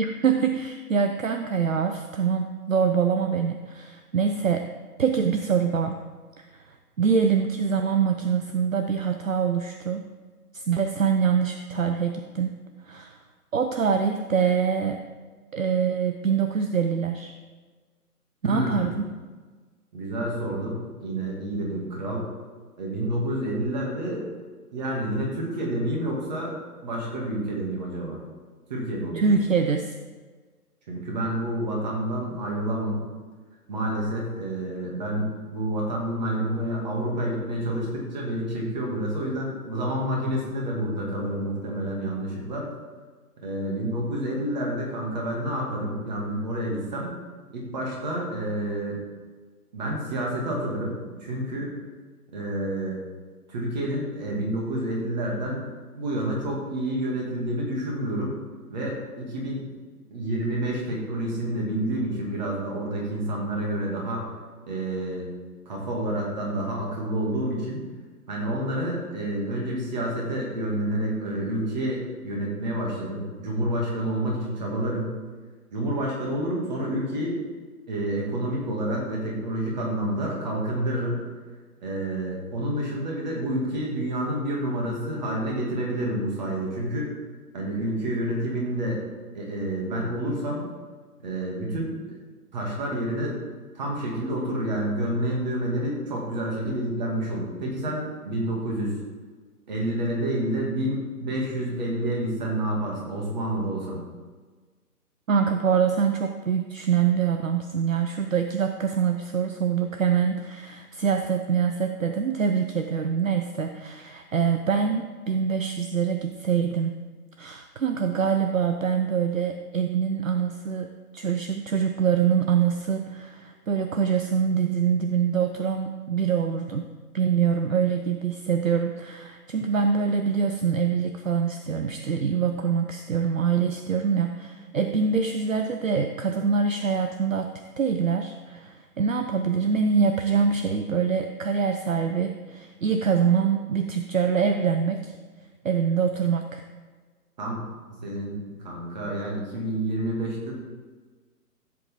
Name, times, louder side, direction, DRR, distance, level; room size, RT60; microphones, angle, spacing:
voice 1, 0.0-4.7 5.0-6.0 7.0-10.0 10.5-12.5 12.9-13.2 13.5-15.0 15.5-17.3 18.4-19.1 29.1-29.9 105.3-116.9 117.4-120.9 121.1-126.9 127.1-137.5 137.8-145.1 145.6-146.6, right 6 dB, 55° right, 6 dB, 0.8 m, -24 dB
voice 2, 18.4-19.0 19.9-22.3 22.8-24.3 24.7-26.6 26.8-28.2 28.7-29.6 30.9-33.0 33.7-42.7 43.4-47.1 47.5-49.0 49.7-51.7 52.3-53.0 53.5-55.7 55.9-58.3 58.7-59.6 60.1-64.3 64.6-65.3 65.7-67.8 68.3-75.1 75.7-77.4 77.9-81.2 81.8-87.2 87.5-89.0 89.3-90.7 91.2-92.2 92.5-93.4 93.7-99.0 99.7-104.0 147.4-150.5, right 1 dB, 25° right, -2 dB, 2.3 m, -29 dB
15.0 x 7.7 x 3.7 m, 1.4 s
figure-of-eight pair, 155°, 47 cm